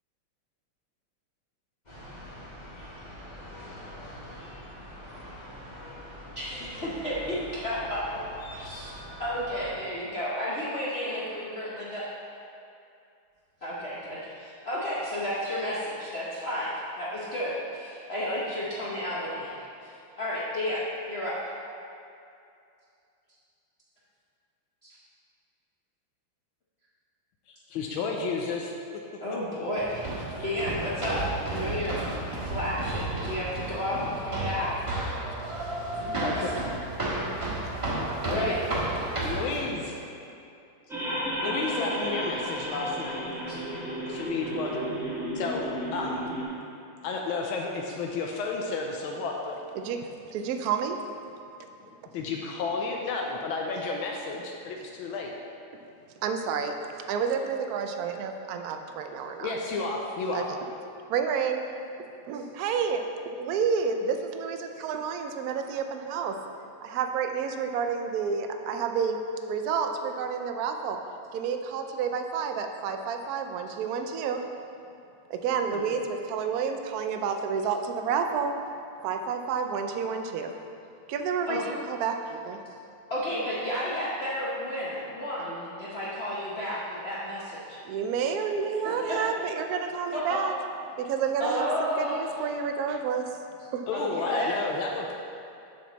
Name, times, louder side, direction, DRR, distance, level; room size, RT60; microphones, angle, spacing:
sound 1, 1.9-9.7, equal, 25° left, 1.5 m, -44 dB
voice 1, 6.4-7.1 7.6-8.2 8.5-8.9 9.2-12.1 13.6-16.7 17.0-20.8 21.1-21.3 24.8-24.9 29.2-30.1 30.4-34.9 36.0-36.5 38.1-38.6 38.8-39.2 43.5-43.6 75.7-75.8 81.5-81.6 83.1-87.8 88.8-89.2 89.6-89.7 90.1-90.4 91.4-92.4 93.9-94.5, left 1 dB, 50° left, -8 dB, 0.8 m, -32 dB
voice 2, 27.5-28.7 29.8-29.9 36.2-36.5 38.3-38.5 39.2-39.9 41.4-43.2 44.0-44.8 45.3-46.2 47.0-49.5 51.8-55.3 59.4-60.5 93.9-95.1, left 4 dB, 85° left, 0 dB, 1.4 m, -32 dB
sound 2, 29.8-39.6, right 2 dB, 20° right, 1.2 m, -32 dB
sound 3, 40.9-46.4, right 1 dB, ahead, 1.3 m, -33 dB
voice 3, 50.3-51.0 56.2-56.7 57.1-59.5 60.3-60.4 61.1-61.6 62.3-63.0 63.4-66.3 66.8-69.2 69.5-71.0 71.3-74.4 75.3-78.5 79.0-80.5 81.1-82.6 87.9-90.5 91.0-93.3 93.7-93.8, right 6 dB, 85° right, 5 dB, 0.8 m, -29 dB
6.8 x 6.4 x 4.0 m, 2.6 s
omnidirectional pair, 2.2 m